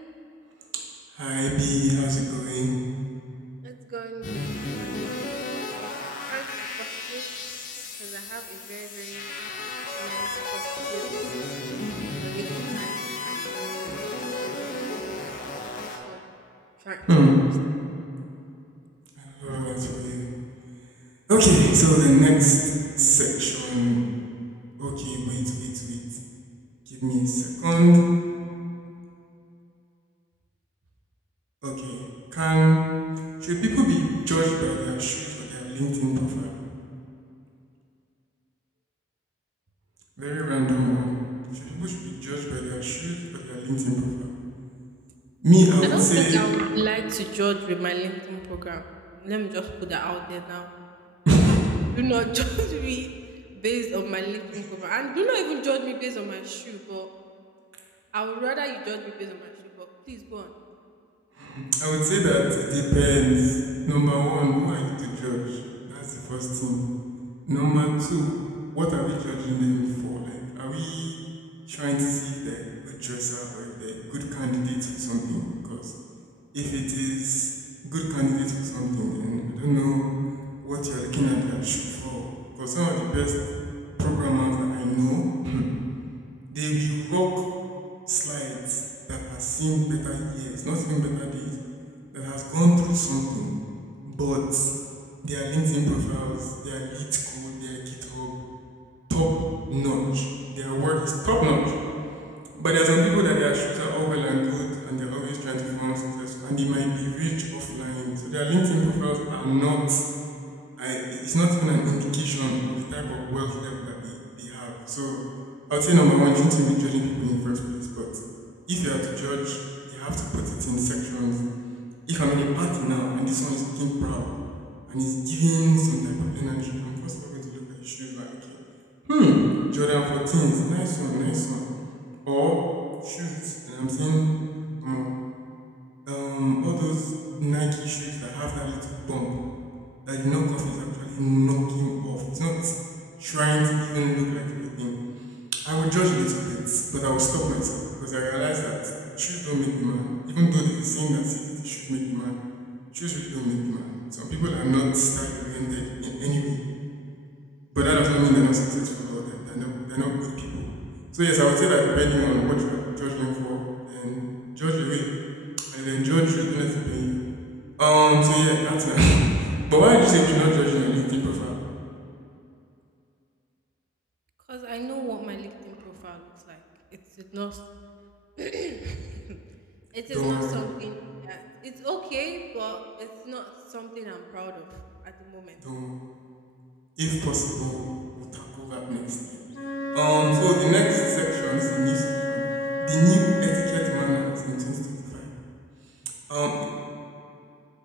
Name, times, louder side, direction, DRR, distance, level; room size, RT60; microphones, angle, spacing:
voice 1, 1.2-2.8 17.1-17.3 19.2-20.3 21.3-22.6 23.0-24.0 24.8-26.0 26.9-28.0 31.6-32.1 32.3-32.8 33.4-36.5 40.2-41.2 41.5-44.3 45.4-46.3 51.3-51.7 61.4-63.6 63.9-65.6 65.9-66.8 67.5-68.3 68.7-71.2 71.7-75.9 76.5-77.5 77.8-80.0 80.6-82.3 82.6-83.3 84.0-85.7 86.5-87.3 88.1-88.8 89.1-91.5 92.1-93.5 94.1-94.7 95.2-97.1 97.3-98.3 99.1-99.3 99.7-101.6 102.5-110.0 110.8-115.2 115.7-118.1 118.7-119.6 119.9-121.3 122.1-124.3 124.9-128.3 129.1-129.4 129.7-131.6 132.3-132.6 133.0-134.3 134.8-135.1 136.1-137.1 137.4-139.3 140.1-142.7 143.2-144.9 145.6-148.7 149.2-152.4 152.9-156.6 157.8-160.7 161.1-163.6 163.9-164.3 164.5-165.1 165.7-167.2 167.8-171.6 180.1-180.6 185.6-185.9 187.0-187.9 188.2-189.4 189.9-192.4 192.8-195.3 196.3-196.6, right 1 dB, 90° right, 0 dB, 0.8 m, -24 dB
voice 2, 3.6-5.2 5.5-5.8 6.3-7.3 8.0-9.3 10.0-11.1 12.2-13.4 13.8-15.2 15.9-16.3 16.8-17.1 45.9-50.7 51.9-53.1 53.5-57.1 58.1-60.5 174.5-176.6 177.2-177.6 178.4-179.4 179.9-180.9 181.2-185.6 193.6-193.7, right 4 dB, 45° right, 9 dB, 0.3 m, -32 dB
sound 1, 4.2-16.0, left 2 dB, 45° left, 0.6 m, -33 dB
Wind instrument woodwind instrument, 189.5-194.5, left 2 dB, 85° left, 0.6 m, -29 dB
9.6 x 5.1 x 3.5 m, 2.5 s
head